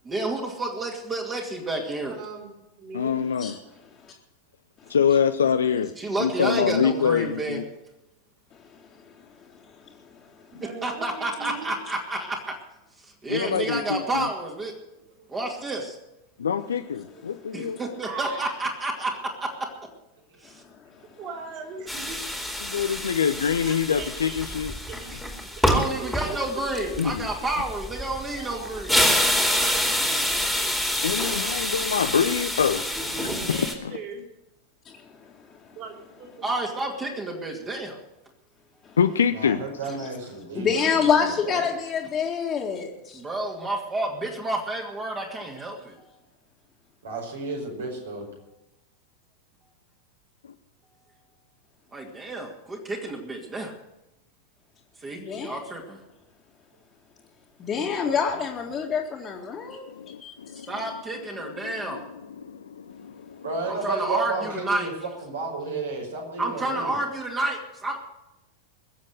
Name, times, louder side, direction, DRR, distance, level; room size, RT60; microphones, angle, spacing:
voice 1, 0.0-2.2 6.0-7.6 10.8-12.4 13.0-14.7 15.3-16.0 17.5-19.1 20.4-20.6 25.1-25.2 25.6-29.2 36.4-38.0 43.1-45.9 51.9-53.7 55.0-56.0 60.7-62.0 63.7-64.9 66.4-68.0, right 2 dB, 20° right, 0 dB, 2.4 m, -30 dB
voice 2, 2.1-3.2 10.5-11.7 18.0-18.5 21.2-22.2 23.6-24.4 24.6-25.1 25.5-26.4 26.7-26.9 28.4-31.2 33.0-34.2 35.7-36.7, right 5 dB, 40° right, 1 dB, 4.8 m, -39 dB
voice 3, 2.9-3.5 4.9-5.9 6.2-7.6 13.3-14.3 16.4-17.8 22.6-24.7 27.0-27.3 31.0-32.8 33.5-34.0 39.0-39.6 59.6-60.7 61.5-63.4, left 7 dB, 70° left, 9 dB, 0.6 m, -25 dB
voice 4, 8.7-9.3 9.6-10.2 20.4-21.2 31.6-31.7 34.8-35.8 38.8-39.0 40.0-40.1 40.5-43.2 55.2-55.6 57.6-59.9 60.2-60.7, left 6 dB, 25° left, -5 dB, 2.1 m, -28 dB
sound 1, 21.9-33.7, equal, ahead, 2.6 m, -27 dB
voice 5, 39.3-41.7 47.0-48.3 57.7-58.2 63.4-64.9 65.2-67.0, right 3 dB, 65° right, 0 dB, 5.3 m, -33 dB
22.0 x 7.5 x 6.6 m, 0.95 s
figure-of-eight pair, 90°, 0 cm